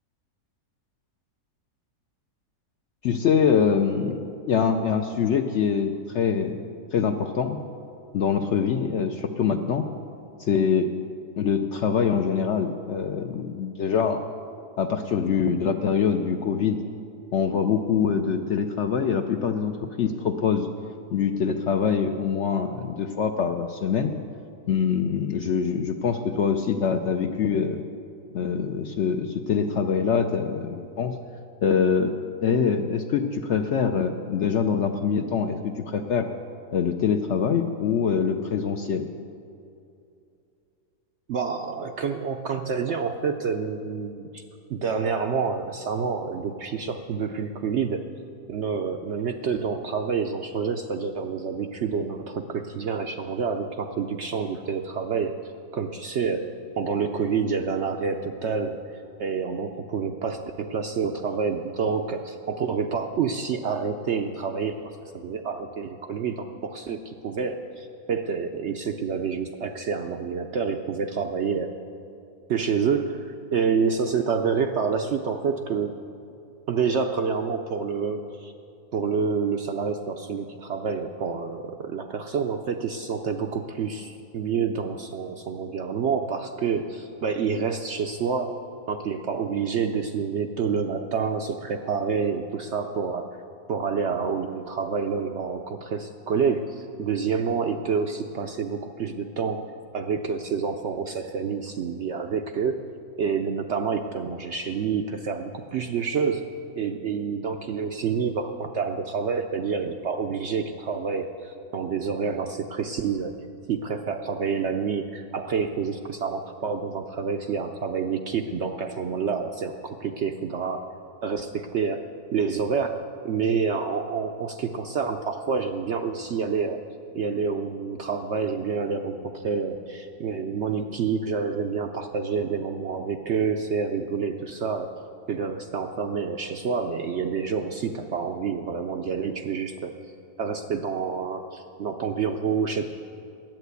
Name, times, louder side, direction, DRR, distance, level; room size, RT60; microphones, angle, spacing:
voice 1, 3.0-6.6 6.9-7.6 8.1-9.9 10.4-10.9 11.4-14.2 14.8-16.8 17.3-20.7 21.1-24.1 24.7-27.8 28.3-31.1 31.6-32.1 32.4-36.3 36.7-39.1, left 6 dB, 65° left, 6 dB, 0.7 m, -24 dB
voice 2, 41.3-44.4 44.7-48.1 48.5-55.4 55.7-71.7 72.5-75.9 76.7-78.5 78.9-93.4 93.7-102.8 103.2-106.5 106.8-113.4 113.7-120.8 121.2-122.0 122.3-126.9 127.1-134.9 135.3-140.0 140.4-142.8, right 5 dB, 65° right, 5 dB, 0.7 m, -28 dB
10.5 x 9.1 x 8.1 m, 2.6 s
omnidirectional pair, 1.6 m